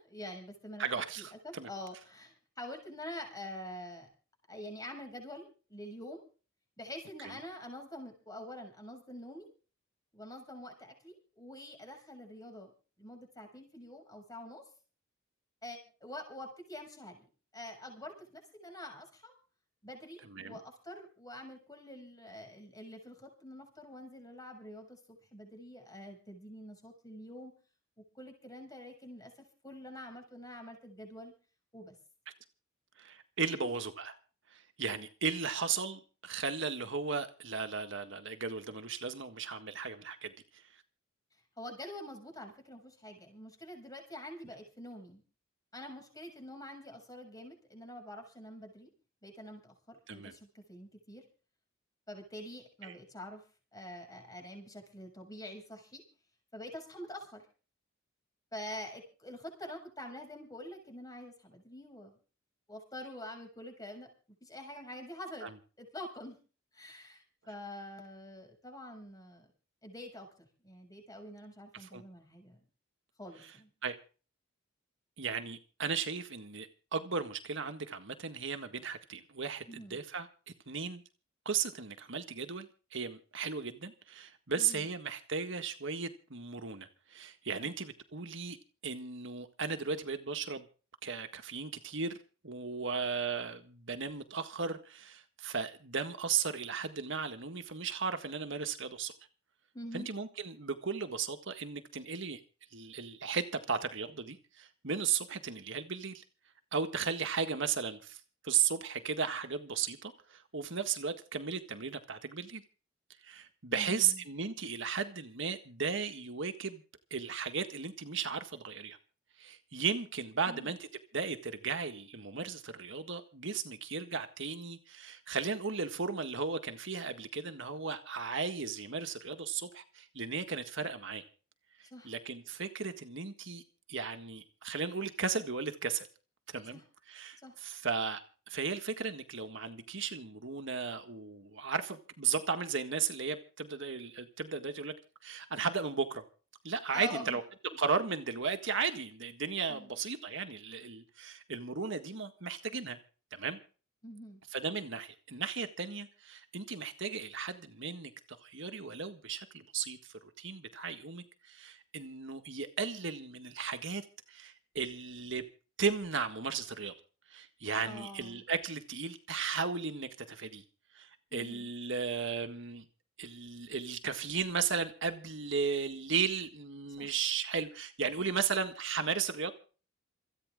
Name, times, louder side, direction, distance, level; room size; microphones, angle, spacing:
voice 1, 0.0-0.9 1.2-4.1 4.5-6.2 6.8-9.5 10.1-12.7 13.0-14.6 15.6-17.2 17.5-19.3 19.8-27.5 28.0-31.3 31.7-32.0 33.5-33.7 41.6-45.2 45.7-48.9 49.2-51.3 52.1-53.4 53.7-56.0 56.5-57.5 58.5-62.2 62.7-64.1 64.4-65.5 65.8-66.4 66.7-69.5 69.8-72.6 73.2-73.7 79.7-80.0 84.5-84.9 87.6-87.7 99.7-100.1 113.7-114.2 120.5-120.8 131.8-132.1 136.7-136.8 137.4-137.6 146.9-147.4 149.7-150.0 154.0-154.4 167.8-168.4 171.3-171.7 177.0-177.1, left 1 dB, 20° left, 6.9 m, -46 dB
voice 2, 0.8-1.7 20.3-20.6 33.0-34.1 34.5-40.3 50.1-50.3 52.8-52.9 65.4-65.5 71.7-72.0 73.8-74.0 75.2-79.7 79.9-80.3 80.7-81.0 81.5-88.6 88.8-90.6 91.0-92.2 92.4-99.1 99.9-102.4 102.7-106.2 106.7-112.6 113.2-116.8 117.1-119.0 119.4-120.9 121.1-131.2 132.0-133.6 133.9-136.1 136.5-136.8 137.1-144.9 145.2-146.2 146.6-147.4 147.8-153.0 153.3-153.6 154.5-158.1 158.4-164.0 164.3-165.4 165.8-166.9 167.3-170.6 170.9-172.9 173.2-179.5, right 5 dB, 65° right, 1.7 m, -35 dB
28.0 x 9.4 x 3.7 m
head